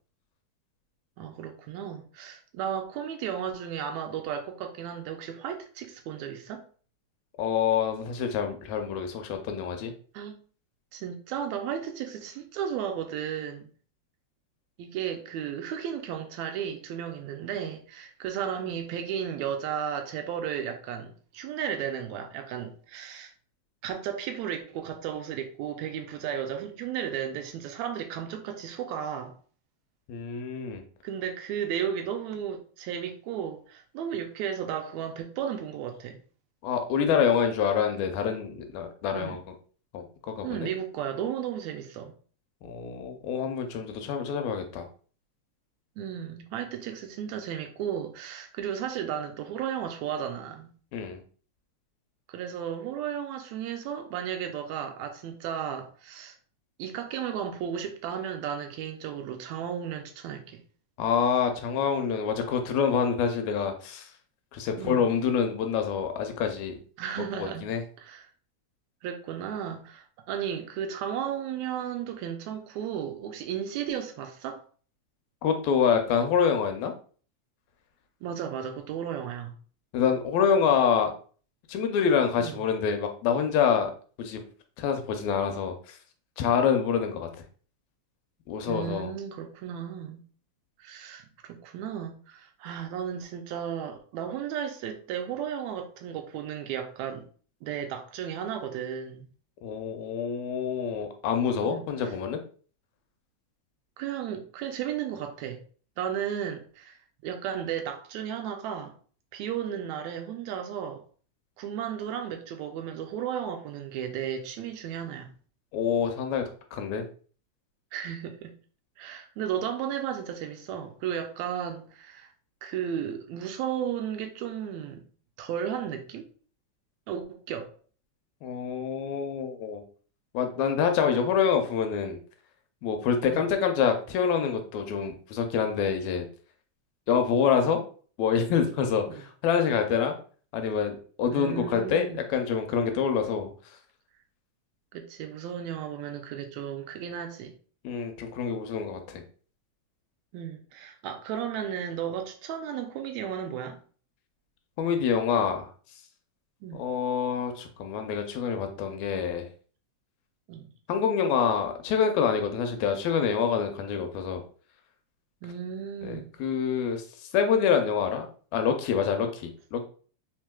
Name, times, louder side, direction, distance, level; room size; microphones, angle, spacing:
voice 1, 1.2-6.6 10.1-10.4 10.9-13.7 14.8-23.3 23.8-29.3 31.0-36.2 39.1-39.4 40.4-42.1 46.0-50.7 52.3-56.4 56.8-60.6 64.8-65.1 67.0-67.7 68.0-68.3 69.0-74.6 78.2-79.6 82.4-82.6 88.7-90.2 90.8-97.2 97.6-99.3 101.6-102.1 104.0-105.6 106.0-107.0 107.2-108.9 109.3-111.0 111.6-115.3 117.9-118.5 119.0-122.3 122.6-125.0 125.4-126.3 127.1-127.7 133.2-133.5 139.1-139.2 141.3-142.2 144.9-147.5 150.3-153.8 156.6-156.9 160.5-160.7 165.4-166.3, right 9 dB, 80° right, 1.8 m, -34 dB
voice 2, 7.4-9.9 30.1-30.8 36.6-39.4 39.9-40.7 42.6-44.9 50.9-51.2 61.0-64.1 64.5-66.7 67.3-67.8 75.4-76.9 79.9-81.1 81.7-83.9 84.2-84.4 84.8-86.0 86.4-87.3 88.5-89.1 99.6-102.4 115.7-116.4 116.7-117.0 128.4-129.8 130.3-132.2 132.8-136.2 137.1-137.8 138.2-140.1 140.5-143.5 147.8-149.2 154.8-155.7 156.7-159.5 160.9-164.4 166.0-167.0 167.3-168.3 168.5-169.9, left 7 dB, 80° left, 2.0 m, -26 dB
4.6 x 3.6 x 2.2 m
omnidirectional pair, 3.3 m